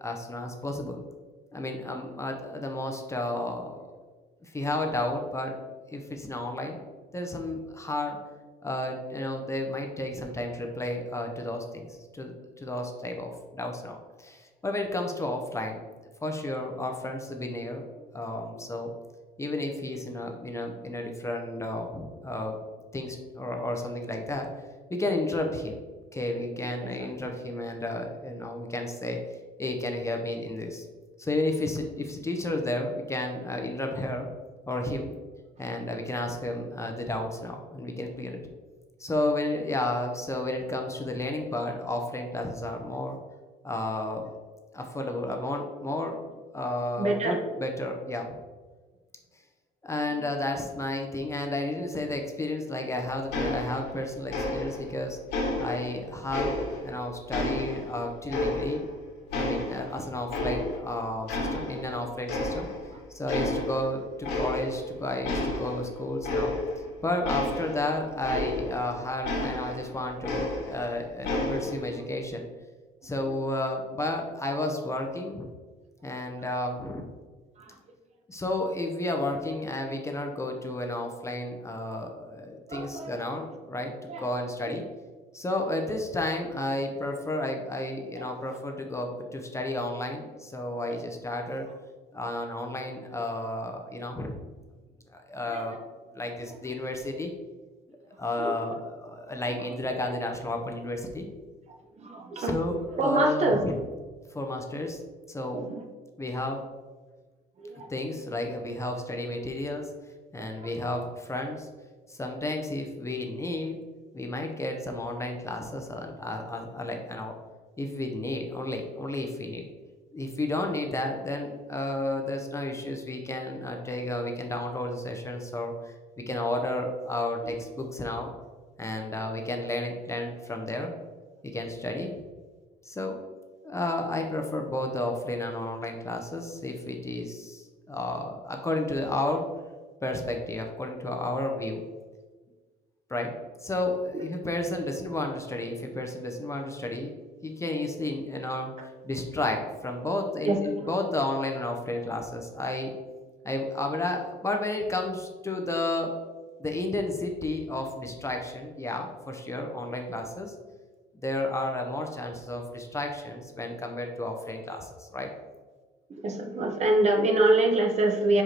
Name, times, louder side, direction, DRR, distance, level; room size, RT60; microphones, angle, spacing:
voice 1, 0.0-1.0 1.5-3.9 4.4-5.5 5.9-6.8 7.1-8.2 8.6-15.8 16.2-18.9 19.4-22.6 22.9-24.5 24.9-25.8 26.1-29.2 29.6-30.8 31.2-34.3 34.7-35.1 35.6-38.4 39.0-43.2 43.6-44.3 44.7-46.1 46.5-48.3 49.8-55.2 55.6-56.6 56.8-58.8 59.3-62.7 63.1-66.5 67.0-72.5 73.0-75.5 76.0-77.0 78.3-84.8 85.3-91.7 92.1-94.3 95.1-95.8 96.1-97.3 98.2-101.3 102.3-103.7 104.3-105.0 105.3-105.6 106.2-106.6 107.9-109.9 110.3-111.7 112.1-113.8 114.1-117.3 117.8-119.7 120.1-125.9 126.3-128.3 128.8-130.9 131.4-132.2 132.8-133.2 133.6-139.4 140.0-141.8 143.1-143.3 143.6-147.1 147.4-152.9 153.4-156.1 156.6-160.5 161.2-165.3, left 2 dB, 15° left, 2 dB, 0.8 m, -32 dB
voice 2, 47.0-47.4 50.1-50.2 73.2-73.3 77.6-77.8 82.7-83.2 84.1-84.2 88.2-88.3 90.9-91.0 95.5-95.8 96.4-96.5 98.4-98.7 102.0-102.5 103.0-103.6 105.5-105.8 106.3-106.4 107.6-107.9 110.4-110.7 127.4-127.5 144.1-144.2 150.4-150.6 166.2-168.4, right 2 dB, 40° right, 3 dB, 1.0 m, -26 dB
sound 1, 53.3-54.0 54.3-54.9 55.3-56.9 57.3-59.0 59.3-60.9 61.3-62.0 62.3-62.9 63.3-63.8 64.2-64.9 65.2-68.9 69.2-70.9 71.2-71.9, left 2 dB, 80° left, 1.8 m, -31 dB
5.0 x 4.7 x 4.3 m, 1.3 s
cardioid pair, 110°, 17 cm